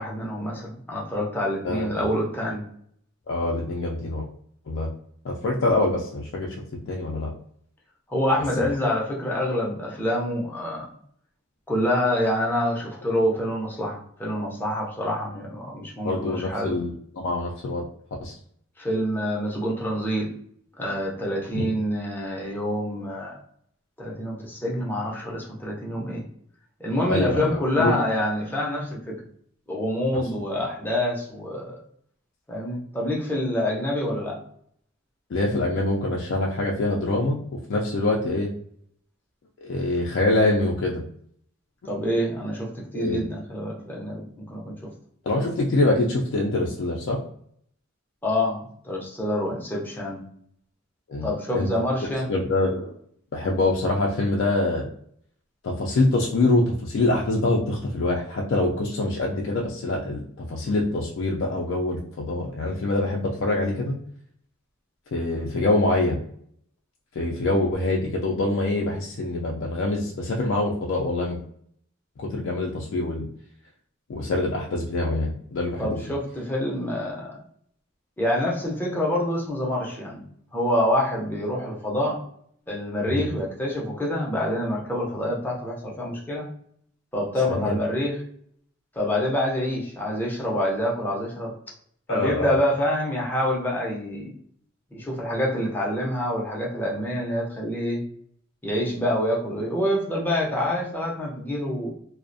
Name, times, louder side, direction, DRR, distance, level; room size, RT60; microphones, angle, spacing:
voice 1, 0.0-2.6 8.1-10.9 11.7-16.7 18.8-20.3 20.8-23.4 24.0-26.2 26.8-29.2 29.7-31.8 32.5-34.4 41.8-44.9 48.2-50.2 51.2-52.3 75.8-77.4 78.2-80.2 80.5-82.2 82.7-86.5 87.1-88.2 89.0-91.5 92.1-94.3 94.9-98.0 98.6-101.9, left 1 dB, 10° left, -3 dB, 0.5 m, -26 dB
voice 2, 1.6-2.1 3.3-4.3 4.7-4.9 5.2-6.6 6.9-7.3 8.6-8.7 16.0-17.8 18.2-18.3 21.5-21.7 27.1-28.0 30.1-30.2 35.3-38.5 39.6-41.0 42.9-43.3 45.3-47.2 51.1-51.7 52.3-52.9 53.3-54.9 55.6-64.0 65.1-66.2 67.2-71.4 72.2-73.3 74.1-76.0 83.1-83.3 87.5-87.8 92.1-92.6, left 2 dB, 60° left, -2 dB, 0.4 m, -25 dB
2.4 x 2.0 x 2.5 m, 0.65 s
head